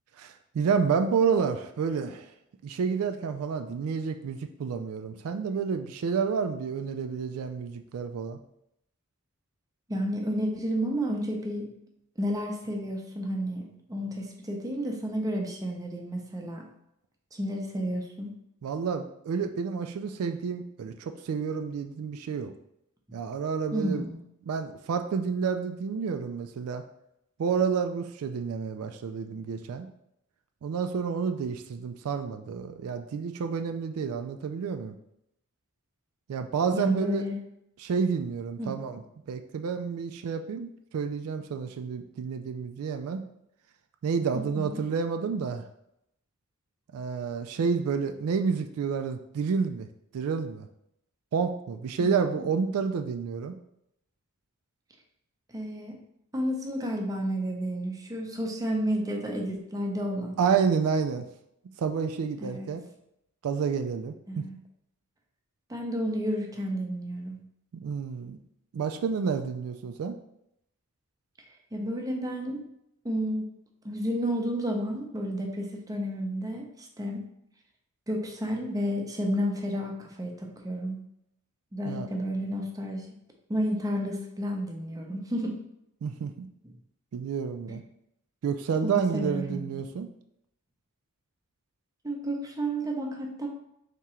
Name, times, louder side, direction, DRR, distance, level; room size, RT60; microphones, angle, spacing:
voice 1, 0.2-2.3 2.6-8.4 18.6-22.5 23.1-24.1 24.5-26.8 27.4-29.9 30.6-35.0 36.3-37.2 37.8-43.3 44.0-45.7 46.9-49.9 50.1-50.7 51.3-53.6 60.4-61.3 61.8-62.8 63.4-64.4 67.8-68.4 68.7-70.2 81.9-82.1 86.0-86.5 87.1-87.8 88.4-90.1, right 6 dB, 70° right, 6 dB, 0.3 m, -29 dB
voice 2, 9.9-11.6 12.2-13.6 13.9-16.6 17.3-18.3 23.7-24.2 36.7-37.4 38.6-38.7 44.3-44.8 52.0-52.4 55.5-56.0 56.3-60.4 62.4-62.7 64.3-64.6 65.7-67.4 71.7-72.6 73.0-73.5 73.8-77.2 78.1-81.0 81.7-83.1 83.5-85.6 88.8-89.6 92.0-93.5, equal, 15° right, 1 dB, 0.6 m, -31 dB
3.6 x 2.9 x 4.3 m, 0.79 s
head